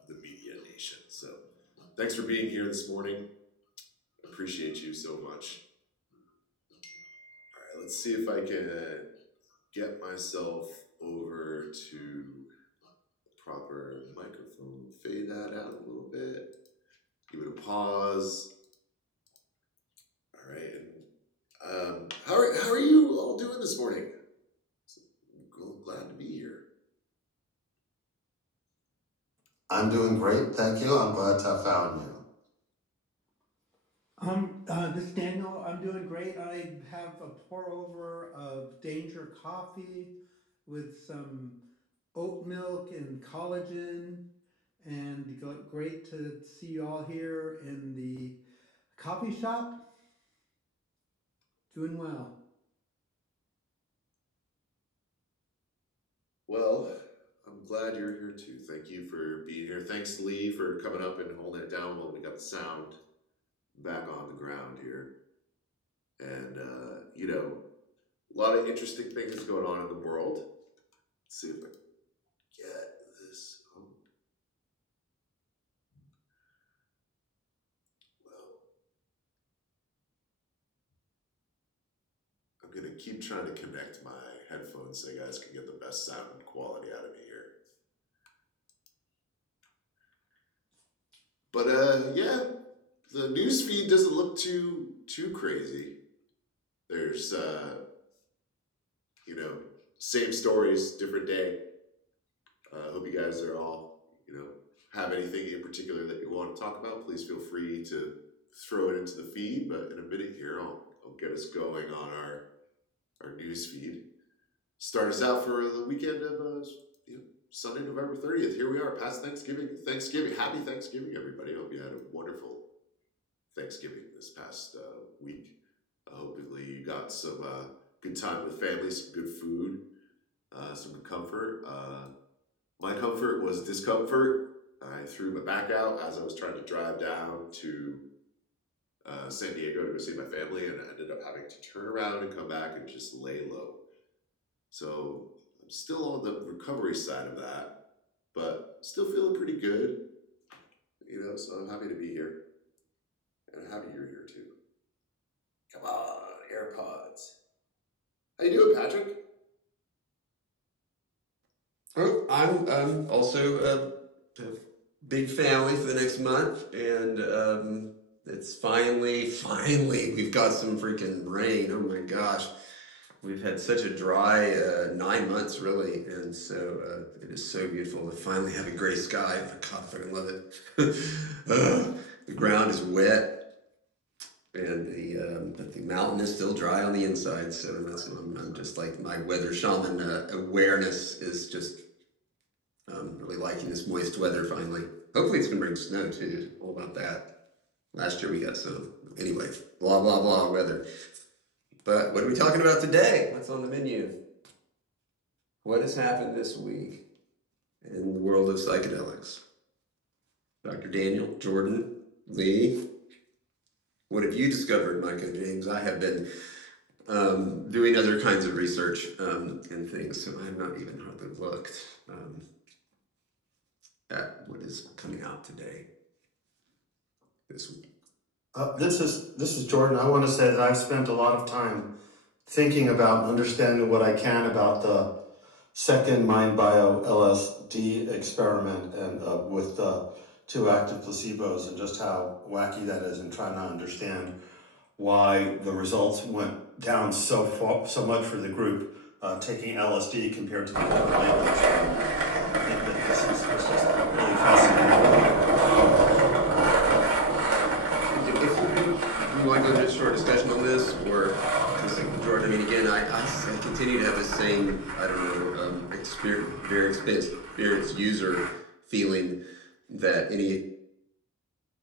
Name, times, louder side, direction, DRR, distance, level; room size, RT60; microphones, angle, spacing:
voice 1, 0.0-1.4 2.0-3.2 4.2-5.6 6.8-9.0 9.7-10.6 11.0-12.4 13.5-14.3 14.6-16.4 17.3-18.5 20.3-21.0 21.6-24.0 25.3-26.6 56.5-57.0 57.5-63.0 63.8-65.0 66.2-67.6 68.3-70.4 71.3-71.6 72.6-72.9 73.2-73.8 78.3-78.5 82.7-87.5 91.5-92.5 93.1-95.9 96.9-97.8 99.3-99.6 100.0-101.6 102.7-103.8 104.3-104.5 104.9-108.1 108.6-110.8 111.0-112.4 113.2-114.0 114.8-116.7 117.1-117.2 117.5-122.6 123.6-125.4 126.1-127.7 128.0-129.8 130.5-132.1 132.8-134.4 134.8-138.0 139.0-143.7 144.7-145.2 145.7-147.7 148.3-150.0 151.1-152.3 153.5-154.5 155.7-157.3 158.4-159.1 188.8-188.9, left 2 dB, 75° left, 3 dB, 0.6 m, -33 dB
voice 2, 29.7-32.2 228.5-231.8 232.5-235.0 235.4-244.7 245.0-255.9, left 2 dB, 15° right, -3 dB, 0.8 m, -27 dB
voice 3, 34.2-40.1 40.7-41.5 42.1-44.2 44.8-48.7 49.0-49.7 51.7-52.3, right 1 dB, 5° left, -5 dB, 0.4 m, -38 dB
voice 4, 161.9-163.9 164.4-164.5 165.0-167.9 168.3-183.2 184.5-191.7 192.9-194.9 195.1-197.2 197.9-198.9 199.2-201.1 201.9-204.1 205.7-206.9 207.8-209.4 210.6-211.8 212.3-212.8 214.1-216.7 217.1-222.4 224.1-225.8 227.5-227.7 258.0-258.9 259.2-261.3 261.8-267.3 267.6-268.4 268.9-269.6 269.9-270.6, right 2 dB, 55° right, 3 dB, 0.5 m, -28 dB
sound 1, 250.7-268.5, right 2 dB, 90° right, 0.8 m, -25 dB
2.6 x 2.2 x 3.7 m, 0.76 s
head